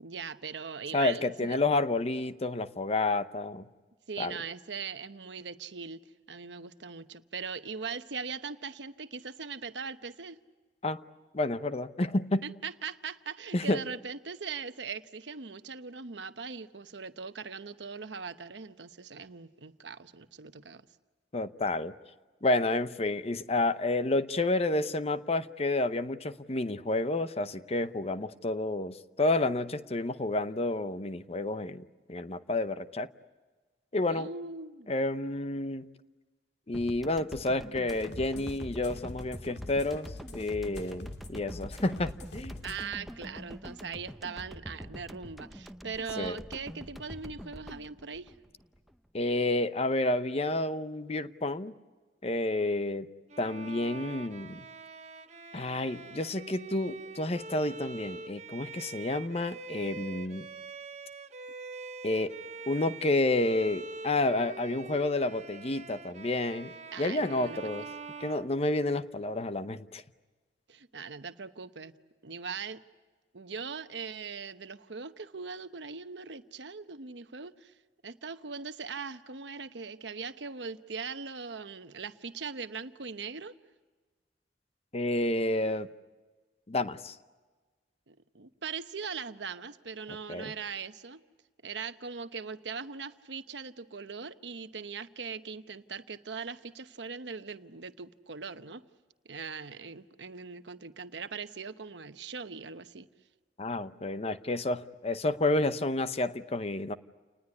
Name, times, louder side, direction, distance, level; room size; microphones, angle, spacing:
voice 1, 0.0-1.6 4.1-6.0 6.3-10.4 12.4-20.8 34.1-34.9 42.6-48.3 66.9-67.7 70.7-71.9 72.2-72.8 73.3-77.7 78.0-83.5 88.1-91.2 91.6-98.8 99.3-103.1, right 5 dB, 80° right, 1.0 m, -40 dB
voice 2, 0.9-3.7 4.2-4.4 10.8-11.0 11.3-12.5 13.5-13.8 21.3-21.9 22.4-33.1 33.9-34.3 34.9-35.9 36.7-42.6 46.2-46.4 49.1-51.7 52.2-54.7 55.5-60.5 62.0-62.4 62.7-67.8 68.2-70.0 84.9-85.9 86.7-87.2 90.1-90.5 103.6-106.9, left 2 dB, 35° left, 0.8 m, -30 dB
sound 1, 36.7-49.2, equal, ahead, 0.8 m, -45 dB
sound 2, 37.9-42.9, left 1 dB, 70° left, 1.9 m, -45 dB
Bowed string instrument, 53.3-69.2, right 4 dB, 40° right, 0.9 m, -44 dB
29.5 x 20.0 x 9.7 m
head